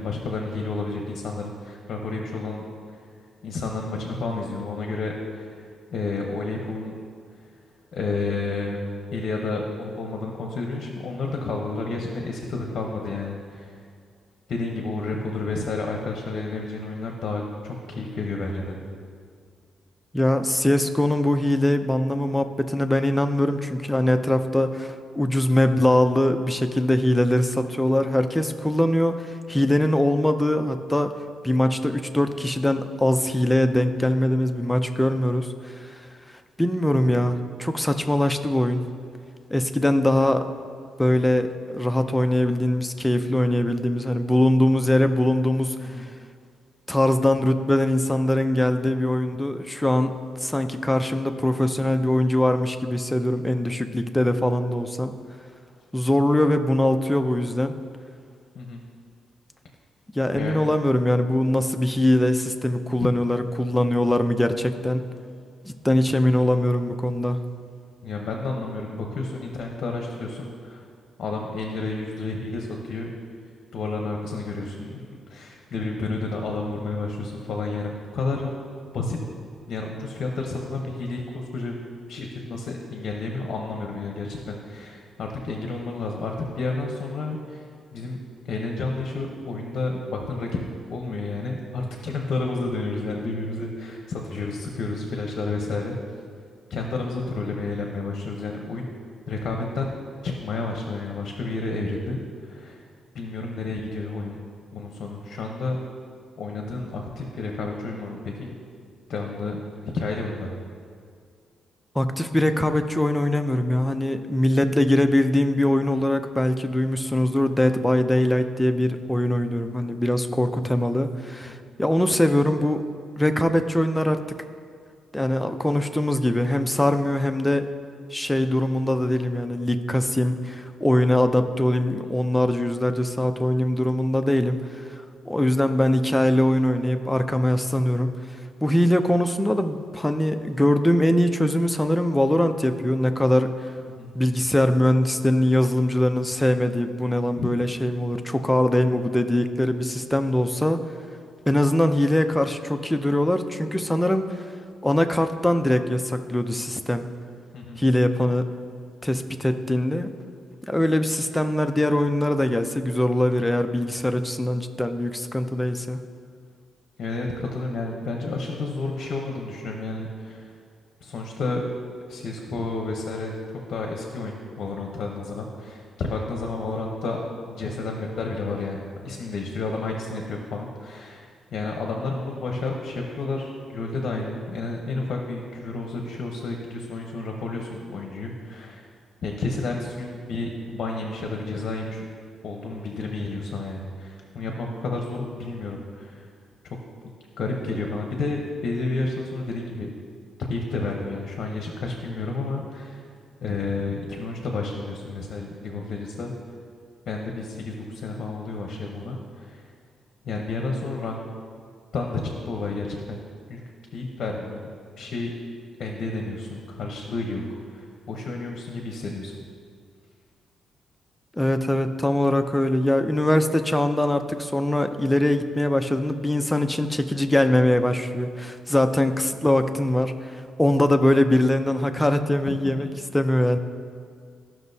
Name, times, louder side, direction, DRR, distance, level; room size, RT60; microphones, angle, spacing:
voice 1, 0.0-3.0 3.4-5.6 5.9-6.9 7.9-8.8 9.1-13.8 14.5-18.8 45.8-46.1 58.5-58.8 60.4-60.6 63.0-63.1 68.0-70.8 71.2-73.1 73.7-78.5 78.9-79.2 79.7-81.8 82.1-87.7 87.9-90.6 90.9-96.0 96.7-98.9 99.3-99.9 100.2-102.8 103.1-104.4 104.7-105.8 106.4-108.5 109.1-110.6 119.3-119.7 121.3-121.6 132.0-132.1 144.0-144.1 147.4-147.5 157.5-157.8 167.0-170.6 171.0-171.6 172.1-173.4 173.7-177.2 177.5-188.9 189.2-192.1 192.4-196.3 197.4-199.9 200.5-203.1 203.4-206.3 207.1-209.6 210.2-211.2 211.9-213.2 213.5-213.6 213.9-214.7 215.0-215.3 215.8-219.3 232.7-232.9, left 3 dB, 55° left, 1 dB, 0.8 m, -31 dB
voice 2, 20.1-31.1 31.4-36.1 36.6-38.8 39.5-40.5 41.0-46.1 46.9-50.1 50.4-55.1 55.9-57.8 60.1-65.0 65.6-67.4 112.0-122.8 123.2-124.2 125.1-127.7 128.1-143.7 144.1-150.8 151.5-154.4 154.8-157.1 157.8-158.5 159.0-160.1 160.6-166.0 221.3-232.9 233.1-233.6, left 1 dB, 5° left, 7 dB, 0.4 m, -22 dB
14.0 x 6.0 x 2.7 m, 2.2 s
cardioid pair, 160°, 0 cm